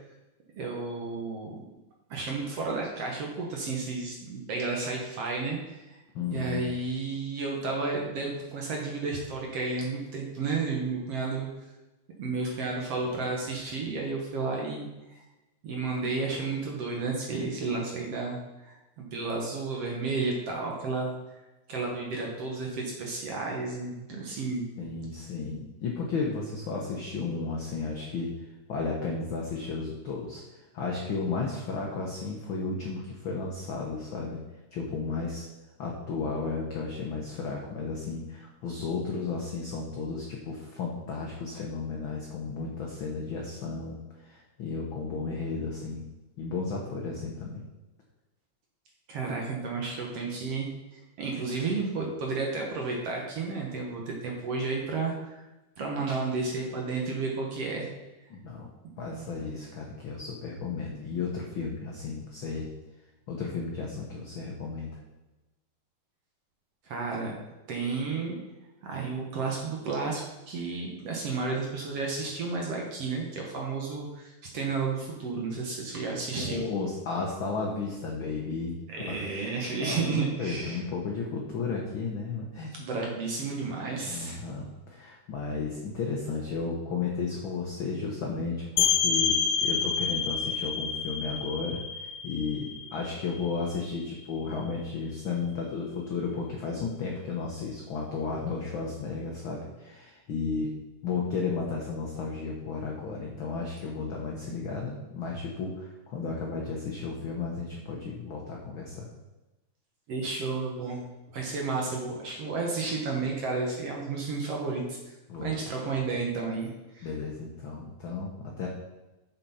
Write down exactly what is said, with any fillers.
Eu achei muito fora da caixa. Eu curto assim, esses pegada sci-fi, né? E Uhum. aí eu tava dentro com essa dívida histórica aí há muito tempo, né? E Meu cunhado, meu cunhado falou pra assistir, e aí eu fui lá e, e mandei e achei muito doido, né? Esse, esse lance aí da, da pílula azul, vermelha e tal, aquela, aquela doideira, todos os efeitos especiais, e, assim, Sim, sim. E por que você só assistiu um, assim? Acho que vale a pena assistir os todos. Acho que o mais fraco, assim, foi o último que foi lançado, sabe? Tipo, o mais atual é o que eu achei mais fraco, mas, assim, os outros, assim, são todos, tipo, fantásticos, fenomenais, com muita cena de ação e eu com bom enredo, assim, e bons atores, assim, também. caraca, então acho que eu tenho que. Inclusive, po- poderia até aproveitar aqui, né? Tenho, vou ter tempo hoje aí pra, pra mandar um desse aí pra dentro e ver qual que é. Não, faça isso, cara, que eu super recomendo. E outro filme, assim, você... Outro filme de ação que você recomenda. Cara, tem aí o clássico do clássico que, assim, a maioria das pessoas já assistiu, mas vai aqui, né? Que é o famoso Exterminador do Futuro. Não sei se você já assistiu. Os Hasta la vista, baby. É, Ah, tem um pouco de cultura aqui, né? brabíssimo demais. Aham. Mas interessante, eu comentei isso com você justamente porque eu tô querendo assistir algum filme agora e acho que eu vou assistir, tipo, realmente Exterminador do Futuro porque faz um tempo que eu não assisto com o atual Arnold Schwarzenegger, sabe? E vou querer matar essa nostalgia por agora. Então acho que eu vou dar uma desligada. Mas, tipo, quando eu acabar de assistir o filme, a gente pode voltar a conversar. Fechou, bom. Vai ser massa. Eu vou- acho que eu vou assistir também, cara. Esse é um dos meus filmes favoritos. A gente Opa, troca uma ideia então aí. beleza, então. Então, até.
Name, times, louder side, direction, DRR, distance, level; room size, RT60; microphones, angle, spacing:
voice 1, 0.6-1.6 2.1-6.0 6.3-11.5 12.2-15.2 15.6-21.1 21.7-24.7 49.1-55.4 55.8-57.9 58.8-59.3 66.9-67.4 67.7-68.4 68.8-76.6 78.9-80.8 82.7-84.4 110.1-117.1, right 4 dB, 60° right, -1 dB, 2.1 m, -32 dB
voice 2, 6.1-6.7 24.8-28.3 28.7-30.4 30.7-34.4 34.7-35.4 35.8-44.0 44.2-46.0 46.4-47.6 58.3-58.7 59.0-62.7 63.3-64.9 76.3-78.7 79.1-79.2 79.8-82.7 84.1-100.7 101.0-109.1 115.3-115.6 117.0-118.7, left 4 dB, 55° left, -1 dB, 1.4 m, -33 dB
sound 1, 88.8-94.3, left 7 dB, 80° left, 1.5 m, -29 dB
7.4 x 6.7 x 5.6 m, 1.0 s
omnidirectional pair, 3.5 m